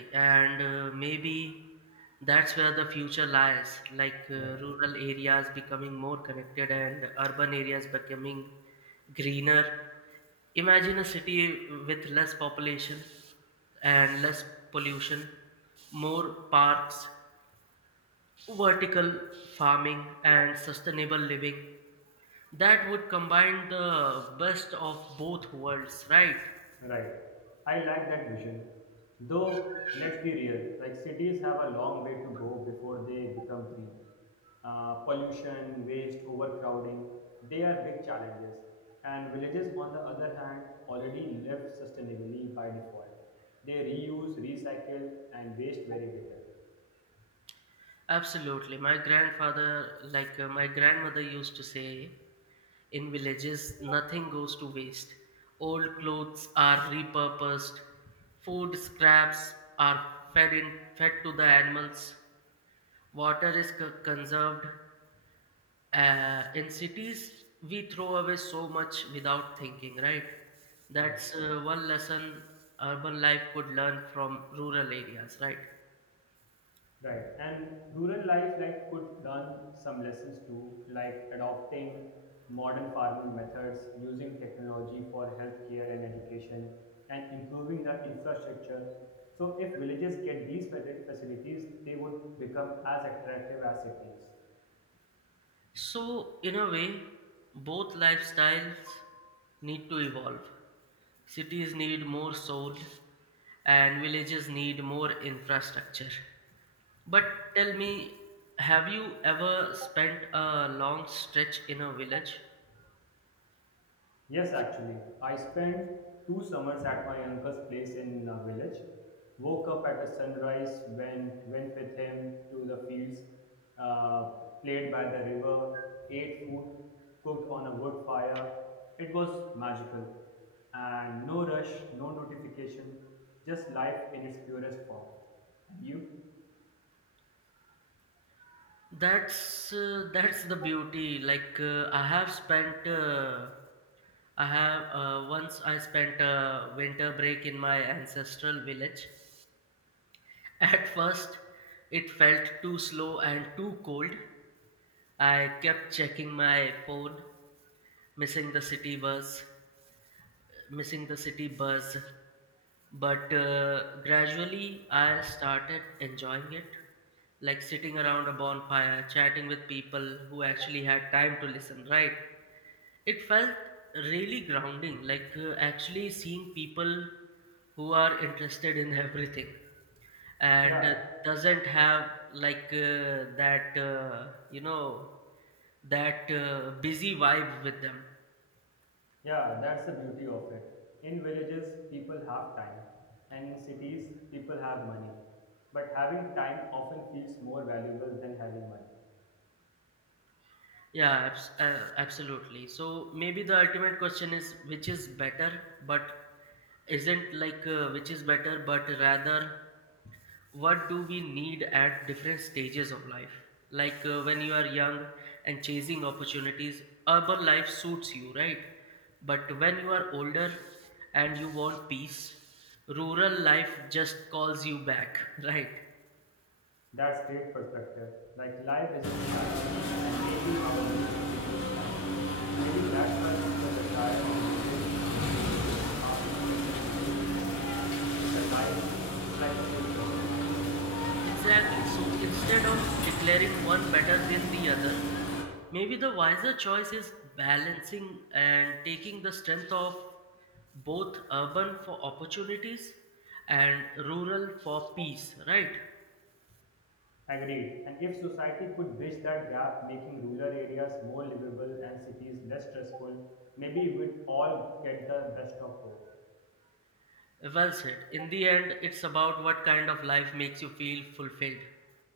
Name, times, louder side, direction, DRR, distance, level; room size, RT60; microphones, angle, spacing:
voice 1, 0.0-1.5 2.0-8.5 9.1-9.7 10.6-13.3 13.8-14.4 14.7-15.3 15.9-17.1 18.4-21.6 22.5-26.5 29.5-30.1 48.1-52.1 52.9-55.0 55.6-57.8 58.4-59.5 59.8-60.0 60.3-60.7 61.0-62.2 63.1-64.8 65.9-67.3 67.6-70.4 70.9-72.4 72.8-75.6 95.8-97.0 97.5-99.0 99.6-100.5 101.3-103.0 103.7-106.2 107.1-107.3 107.5-108.1 108.6-112.4 125.7-125.8 138.9-143.5 144.4-149.1 150.6-151.3 151.6-154.3 155.2-157.2 158.2-159.5 160.5-162.1 162.9-166.8 167.4-172.1 172.6-172.7 173.1-173.5 173.9-177.1 177.8-179.6 180.1-180.9 181.2-185.0 185.8-188.0 200.7-206.0 206.9-209.5 210.3-213.4 213.7-218.6 218.9-220.6 221.1-222.4 222.6-225.7 241.2-245.1 245.7-247.1 247.4-249.9 250.7-252.9 253.3-255.8 267.4-271.7, right 4 dB, 25° right, 10 dB, 0.5 m, -30 dB
voice 2, 27.7-28.6 29.2-29.6 29.9-33.9 34.6-37.0 37.4-38.5 39.0-43.1 43.6-46.4 71.0-71.2 77.0-82.1 82.5-86.7 87.1-88.9 89.4-94.2 98.9-99.2 114.3-115.9 116.3-118.8 119.4-123.1 123.8-124.3 124.6-125.8 126.1-126.6 127.2-128.5 129.0-130.1 130.7-133.0 133.5-135.0 135.7-136.0 180.6-180.9 189.2-190.6 191.0-192.8 193.3-194.1 194.3-195.1 195.7-198.9 226.9-229.7 230.0-232.0 232.6-237.7 238.2-238.8 239.2-240.3 257.3-263.2 263.6-266.0, left 1 dB, 85° left, 4 dB, 1.6 m, -35 dB
sound 1, 229.0-245.4, equal, 55° left, 2.0 m, -32 dB
18.0 x 6.1 x 5.2 m, 1.5 s
head